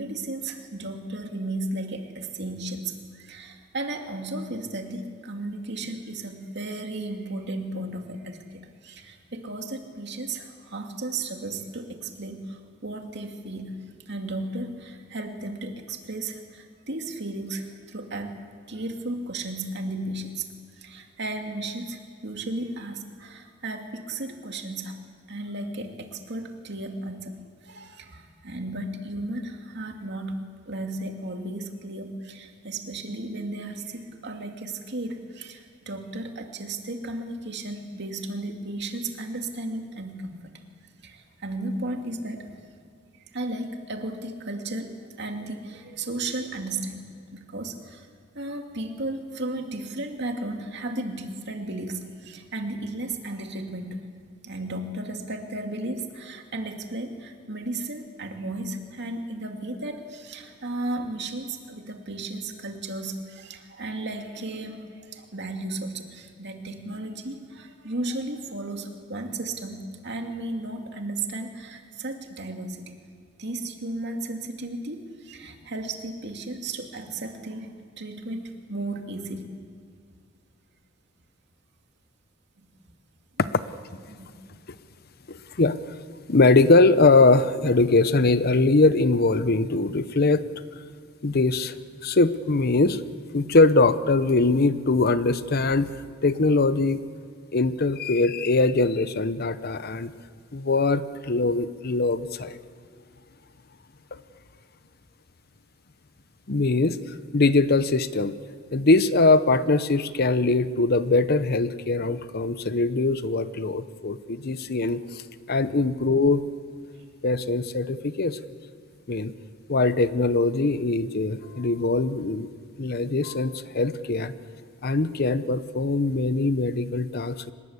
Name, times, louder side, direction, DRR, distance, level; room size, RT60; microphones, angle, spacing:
voice 1, 0.0-18.3 18.7-20.5 20.8-25.0 25.3-27.4 27.6-30.4 30.7-40.4 41.0-42.6 43.3-47.1 47.3-48.1 48.3-54.0 54.4-72.9 73.4-79.4 82.7-82.9 84.1-84.3 115.6-115.7, right 2 dB, 60° right, 4 dB, 2.6 m, -34 dB
voice 2, 85.3-85.8 86.3-90.5 91.2-91.7 92.0-93.0 93.3-95.9 96.2-97.0 97.5-100.1 100.5-102.6 106.5-107.0 107.3-108.3 108.7-115.2 115.5-116.4 117.2-118.4 119.1-119.3 119.7-122.5 122.8-124.3 124.8-127.5, left 3 dB, 55° left, 14 dB, 0.8 m, -22 dB
25.5 x 20.5 x 8.2 m, 2.2 s
head